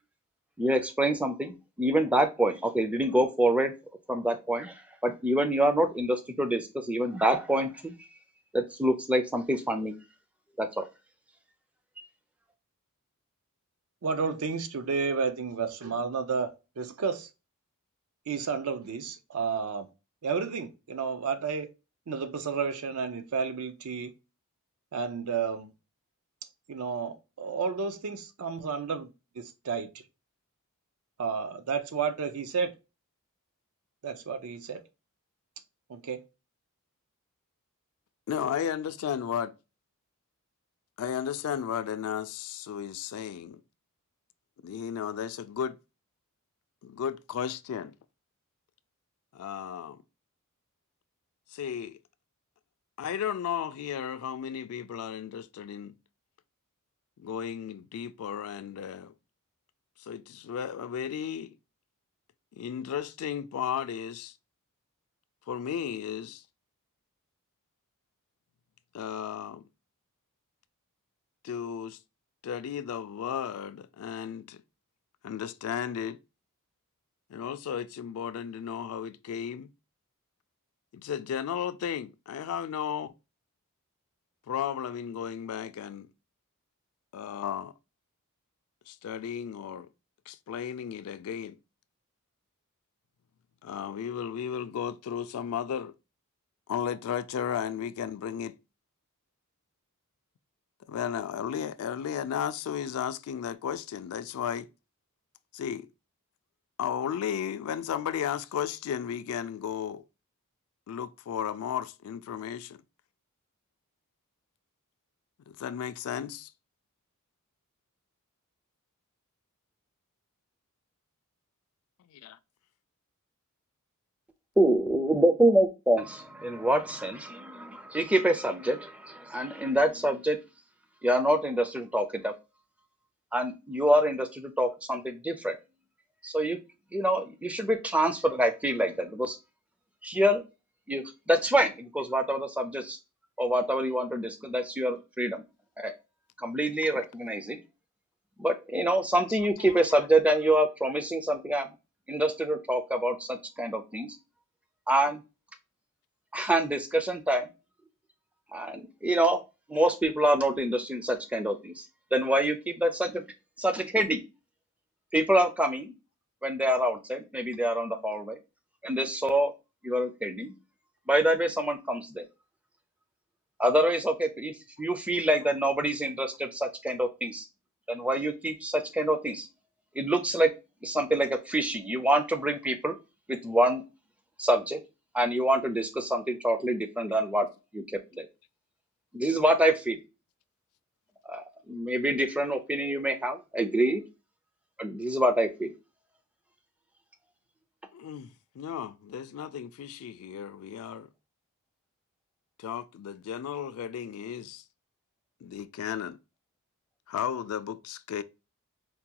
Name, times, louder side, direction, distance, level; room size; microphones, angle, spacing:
voice 1, 0.6-3.7 4.1-4.7 5.0-7.9 8.5-9.9 10.6-10.9 124.6-130.4 131.0-132.3 133.3-135.6 136.2-136.6 136.9-139.4 140.0-140.4 140.9-143.0 143.4-145.4 145.8-145.9 146.4-147.6 148.4-151.7 152.1-154.2 154.9-155.2 156.3-157.5 158.5-159.4 159.7-161.8 162.1-163.2 163.6-164.2 165.1-165.9 166.4-168.4 168.8-169.5 169.8-170.5 171.1-172.3 173.6-177.5 177.9-179.5 180.0-180.5 180.8-183.0 183.3-183.8 184.4-184.8 185.1-187.5 187.7-188.3 189.1-190.0 191.3-194.0 194.8-195.7, right 1 dB, 5° right, 0.4 m, -26 dB
voice 2, 14.0-17.3 18.3-19.9 20.2-21.7 22.1-24.1 24.9-25.7 26.7-29.1 29.4-29.9 31.2-32.7 34.0-34.8 35.9-36.2, right 5 dB, 70° right, 0.5 m, -31 dB
voice 3, 38.3-39.5 41.0-43.6 44.6-45.8 46.8-47.9 49.3-50.0 51.5-52.0 53.0-55.9 57.2-59.1 60.1-61.5 62.6-64.3 65.5-66.4 68.9-69.6 71.4-72.0 72.4-74.6 75.2-76.2 77.3-79.7 80.9-83.1 84.5-86.1 87.1-87.7 88.9-89.9 90.3-91.6 93.6-95.9 96.7-98.5 100.9-104.7 105.5-105.9 106.8-110.0 110.9-112.8 115.5-116.5 122.1-122.4 147.0-147.1 149.3-149.8 197.9-198.3 198.6-201.1 202.6-204.6 205.4-206.2 207.1-208.2, left 8 dB, 70° left, 0.3 m, -34 dB
4.6 x 2.2 x 2.8 m
head